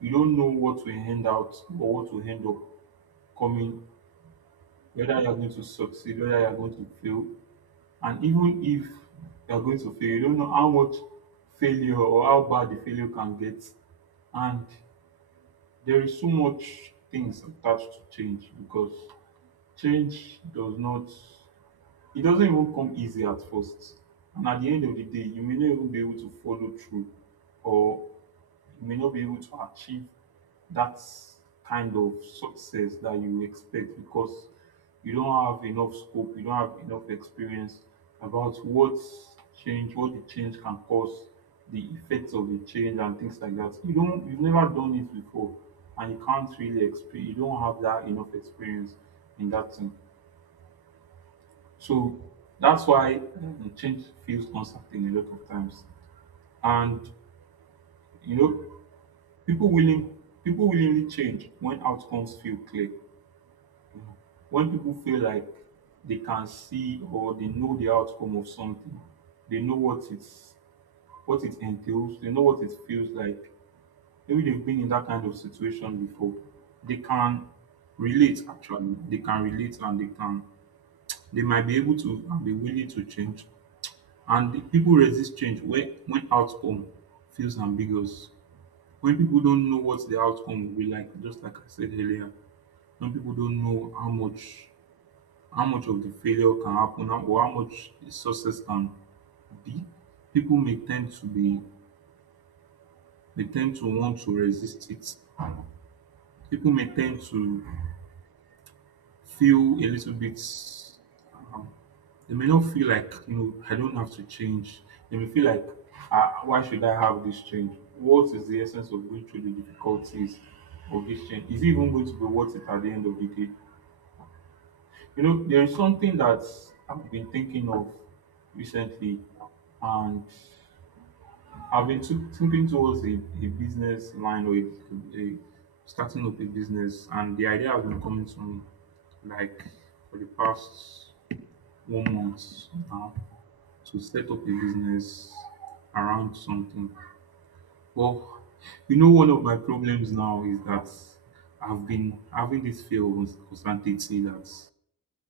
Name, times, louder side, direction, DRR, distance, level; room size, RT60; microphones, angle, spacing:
voice 1, 0.0-2.6 3.4-3.8 4.9-7.3 8.0-11.1 11.6-13.6 14.3-14.7 15.9-17.9 18.1-18.9 19.8-21.2 22.1-23.9 24.3-27.1 27.6-28.0 28.8-30.0 30.7-31.3 31.7-34.3 35.0-37.7 38.2-39.2 39.7-41.1 41.7-45.5 46.0-48.9 49.4-49.9 51.8-52.2 52.6-54.0 54.3-55.8 56.6-57.0 58.2-58.6 59.5-60.1 60.4-62.9 63.9-64.1 64.5-65.4 66.0-69.0 69.5-70.2 71.1-73.4 74.3-76.4 76.8-77.4 78.0-80.4 81.1-83.4 83.8-83.9 84.3-86.8 87.4-88.3 89.0-92.3 93.0-94.7 95.5-98.9 99.5-99.9 100.3-101.6 103.4-105.6 106.5-107.9 109.3-110.9 111.3-111.7 112.3-114.8 115.1-115.6 115.9-120.5 120.8-123.5 124.9-127.9 128.5-129.5 129.8-130.4 131.0-135.4 136.0-138.6 139.2-139.7 140.1-141.1 141.9-143.1 143.9-147.2 148.0-151.1 151.6-154.7, right 8 dB, 70° right, 16 dB, 1.0 m, -26 dB
17.5 x 13.0 x 6.1 m, 0.68 s
cardioid pair, 50°, 39 cm